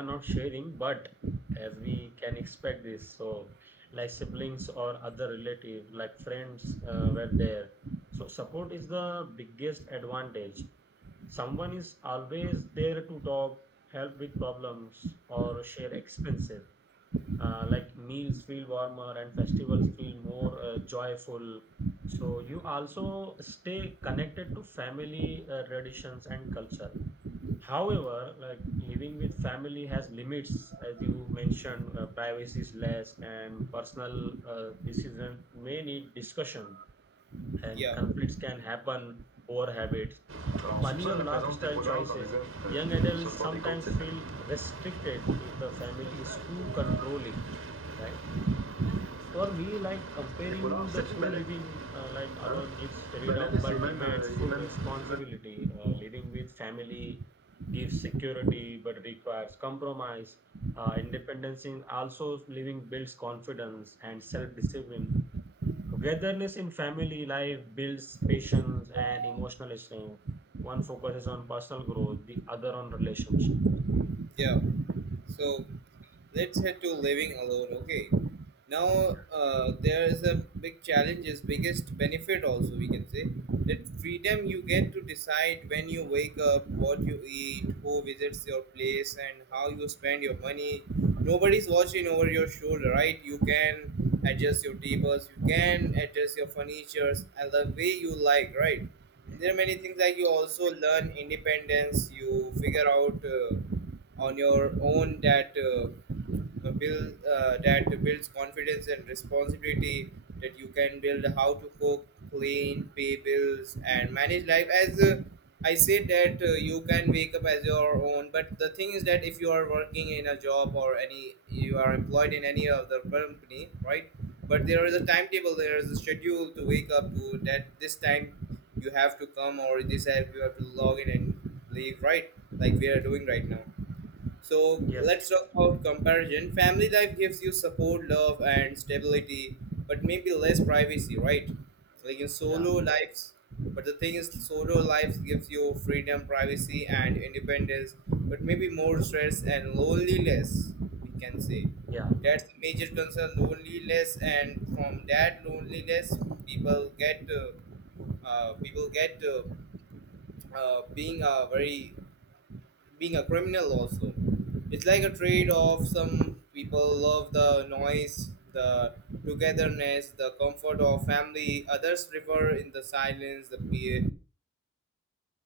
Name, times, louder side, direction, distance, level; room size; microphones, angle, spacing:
voice 1, 0.0-1.1 1.5-7.7 8.1-10.6 11.3-13.6 13.9-16.6 17.4-21.6 22.2-26.9 27.6-36.8 37.6-40.1 40.6-42.3 42.7-47.4 48.0-48.2 49.3-57.2 57.7-60.3 60.8-65.1 65.9-70.2 70.6-73.4 76.0-76.1 134.9-135.1 142.4-142.7 151.9-152.1, right 1 dB, 10° right, 0.8 m, -38 dB
voice 2, 1.2-1.6 1.8-2.0 4.3-4.5 6.6-7.5 8.1-8.2 12.4-12.6 15.4-15.5 15.9-16.0 16.3-16.5 17.1-17.8 18.3-18.4 19.3-20.1 20.4-20.5 21.8-22.4 23.0-23.1 23.8-24.2 25.2-25.4 26.3-26.6 26.9-27.6 28.6-29.5 30.5-30.6 31.0-31.6 32.5-32.9 33.6-33.7 34.1-34.4 34.8-35.0 37.3-38.4 40.5-40.9 42.8-43.1 43.9-44.0 45.2-45.4 46.6-47.1 47.4-47.5 48.3-49.1 53.2-53.9 54.3-54.5 54.8-54.9 55.6-56.0 56.3-56.5 57.0-57.2 57.6-58.1 58.4-58.5 60.6-61.1 64.3-64.4 65.0-66.1 68.2-69.5 70.3-70.8 72.0-72.2 73.0-75.8 76.3-78.3 78.7-98.9 99.3-103.9 104.2-110.1 110.3-115.2 115.6-128.3 128.8-132.3 132.5-133.6 134.0-141.6 142.0-143.3 143.6-159.6 160.5-161.9 162.5-162.6 163.0-174.1, right 5 dB, 55° right, 0.6 m, -29 dB
Boat Water vehicle, 40.3-55.2, right 3 dB, 70° right, 1.1 m, -37 dB
9.7 x 6.3 x 5.4 m
head